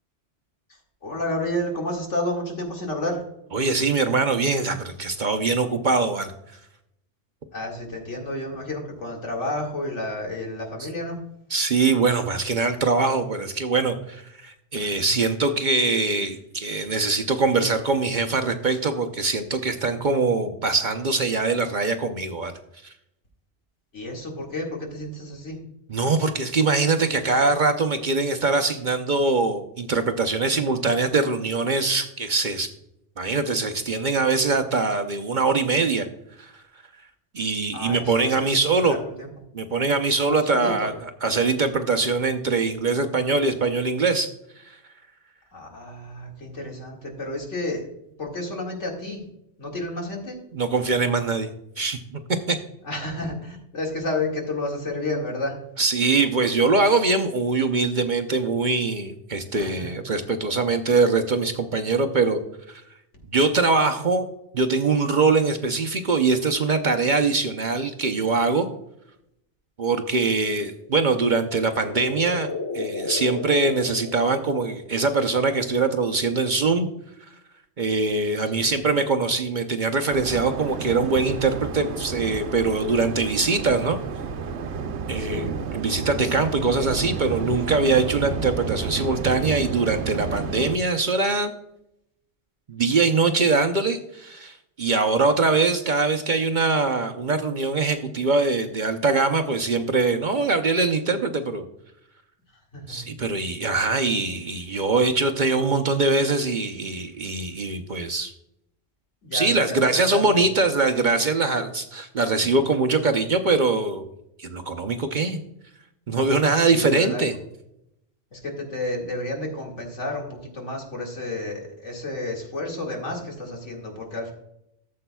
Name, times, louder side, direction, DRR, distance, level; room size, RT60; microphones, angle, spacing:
voice 1, 1.0-3.2 7.5-11.2 14.7-15.2 23.9-25.6 37.7-39.3 40.5-40.9 45.5-47.9 48.2-49.2 49.6-50.4 52.8-55.6 59.5-60.0 78.5-78.8 85.2-85.5 102.7-103.1 109.2-110.4 116.5-117.2 118.3-124.3, left 1 dB, 75° left, 0 dB, 2.4 m, -31 dB
voice 2, 3.5-6.3 10.8-10.9 11.5-22.5 22.8-22.9 25.9-32.7 33.2-36.1 36.4-36.5 37.3-39.0 39.5-44.3 50.5-51.5 51.8-52.6 55.8-62.4 62.7-62.8 63.3-64.3 64.5-68.7 69.8-72.5 72.7-76.9 77.8-84.0 85.1-91.5 92.7-101.7 102.9-108.3 109.3-114.1 114.4-115.4 116.1-117.3, right 3 dB, 50° right, 7 dB, 0.7 m, -23 dB
sound 1, 70.8-75.1, left 4 dB, 25° left, 0.5 m, -33 dB
Waves surf, 80.1-90.8, right 5 dB, 70° right, 1.0 m, -31 dB
14.0 x 7.5 x 2.3 m, 0.79 s
omnidirectional pair, 1.2 m